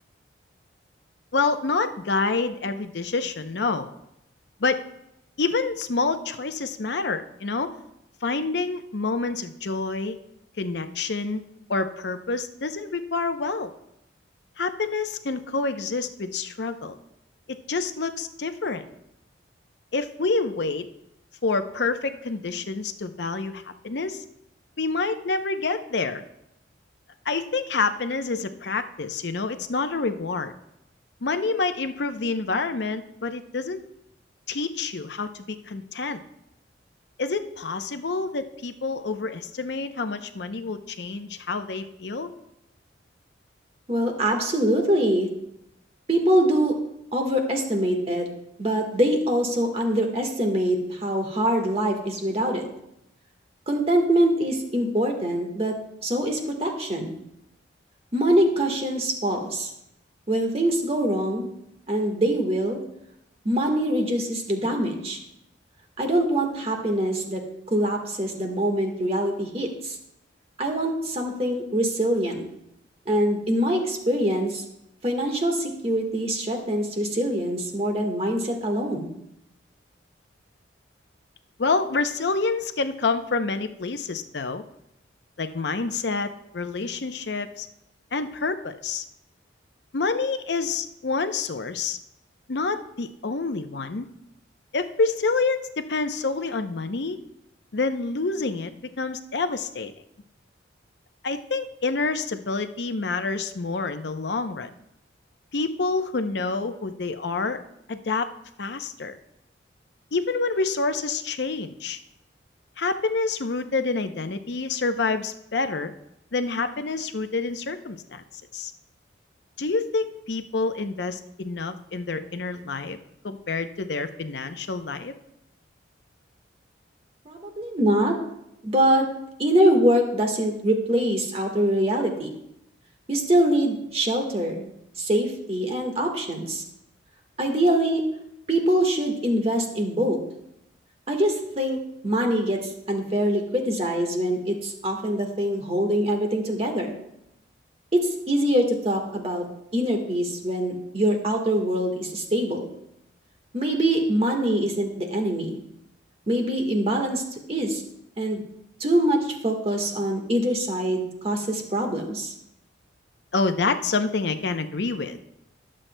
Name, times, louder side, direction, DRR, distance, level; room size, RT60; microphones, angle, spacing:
voice 1, 1.3-3.9 4.6-4.8 5.4-7.7 8.2-10.2 10.6-11.4 11.7-13.7 14.6-17.0 17.5-18.8 19.9-20.9 21.4-24.2 24.8-26.2 27.3-30.5 31.2-33.8 34.5-36.2 37.2-42.3 81.6-84.6 85.4-87.7 88.1-89.0 89.9-92.0 92.5-94.1 94.7-97.2 97.7-98.7 99.0-99.9 101.2-104.7 105.5-107.6 107.9-108.3 108.6-109.2 110.1-112.0 112.8-115.9 116.3-118.2 118.5-118.7 119.6-123.0 123.2-125.1 163.3-165.2, left 3 dB, 65° left, 9 dB, 0.6 m, -27 dB
voice 2, 43.9-45.3 46.1-46.8 47.1-48.3 48.6-52.6 53.7-55.7 56.0-57.1 58.1-59.7 60.3-61.5 61.9-62.8 63.4-65.2 66.0-70.0 70.6-72.4 73.0-74.6 75.0-79.1 127.2-128.1 128.6-129.1 129.4-132.3 133.1-134.6 135.0-136.6 137.4-138.0 138.5-140.2 141.1-146.9 147.9-149.4 149.7-152.6 153.5-155.6 156.3-157.2 157.5-157.8 158.2-158.4 158.8-162.3, right 1 dB, 35° right, 2 dB, 1.4 m, -24 dB
21.5 x 7.6 x 2.2 m, 0.81 s
head